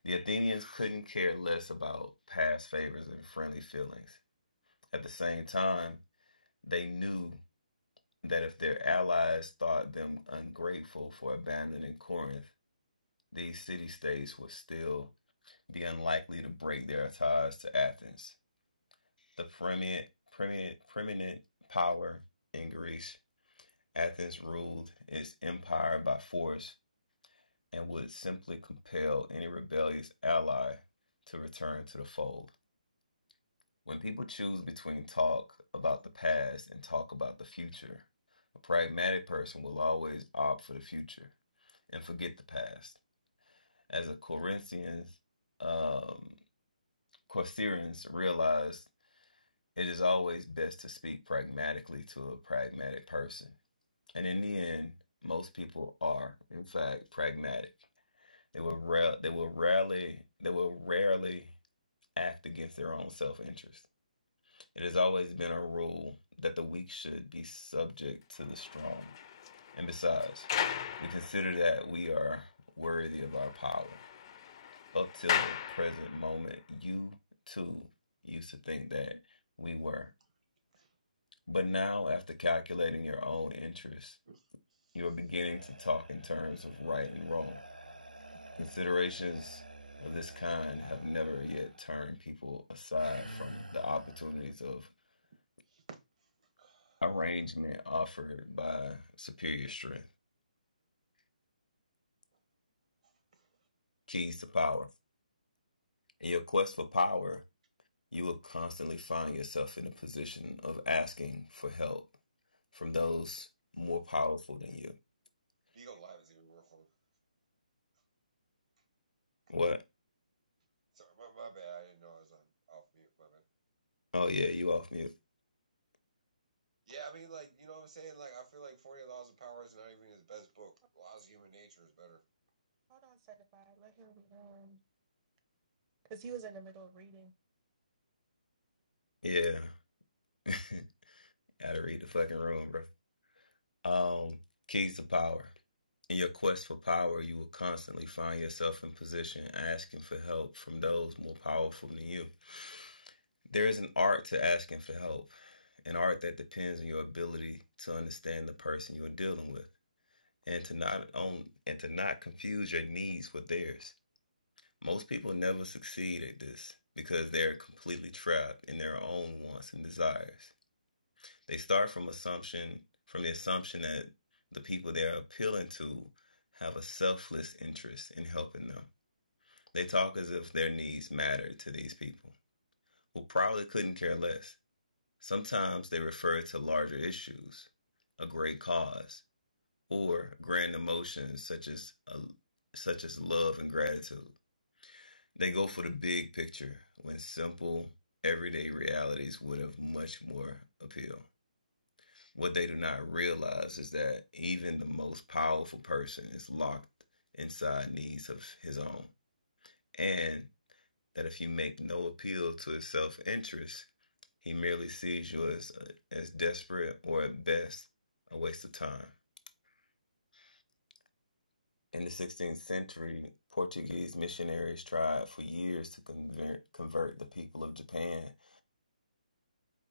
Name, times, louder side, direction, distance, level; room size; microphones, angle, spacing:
voice 1, 0.0-4.2 4.9-6.0 6.6-7.4 8.2-12.5 13.3-15.1 15.5-18.3 19.4-20.1 20.3-21.4 21.7-22.2 22.5-23.2 23.9-26.7 27.7-30.8 31.3-32.5 33.9-35.5 35.7-38.0 38.6-41.3 41.9-42.9 43.9-45.1 45.6-46.4 47.3-48.8 49.8-53.5 54.1-55.0 55.2-57.7 58.5-61.5 62.2-63.8 64.5-69.1 69.7-70.5 71.0-72.5 72.8-74.0 74.9-77.2 77.5-77.9 78.2-79.2 79.6-80.1 81.5-84.2 84.9-87.6 88.6-89.6 90.0-94.9 97.0-100.1 104.1-104.9 106.2-107.4 108.1-112.0 112.7-113.5 113.7-115.0 119.5-119.8 124.1-125.1 139.2-139.7 140.5-140.9 141.6-142.9 143.8-144.4 144.7-145.5 146.1-153.1 153.5-159.7 160.5-163.9 164.8-170.5 171.2-172.8 173.1-174.1 174.5-176.1 176.6-178.8 179.7-182.2 183.1-184.5 185.2-187.7 188.2-189.2 189.9-192.3 192.7-194.3 194.8-197.9 198.2-201.2 202.1-206.8 207.4-209.1 209.9-210.5 211.1-213.8 214.5-217.8 218.3-219.1 221.9-228.3, left 3 dB, 80° left, 0.6 m, -34 dB
sound 1, 68.4-71.8 72.4-72.5 72.8-72.9 73.2-76.4, left 9 dB, 35° left, 0.4 m, -38 dB
vocal groaning male, 85.4-91.9 92.9-94.5, right 1 dB, 90° right, 0.6 m, -49 dB
voice 2, 96.4-97.0 103.0-103.5 115.7-116.9 120.9-123.4 126.9-132.2, right 6 dB, 55° right, 1.4 m, -51 dB
voice 3, 132.9-134.8 136.1-137.3, right 6 dB, 25° right, 0.7 m, -49 dB
4.5 x 2.4 x 4.2 m
figure-of-eight pair, 140°, 4 cm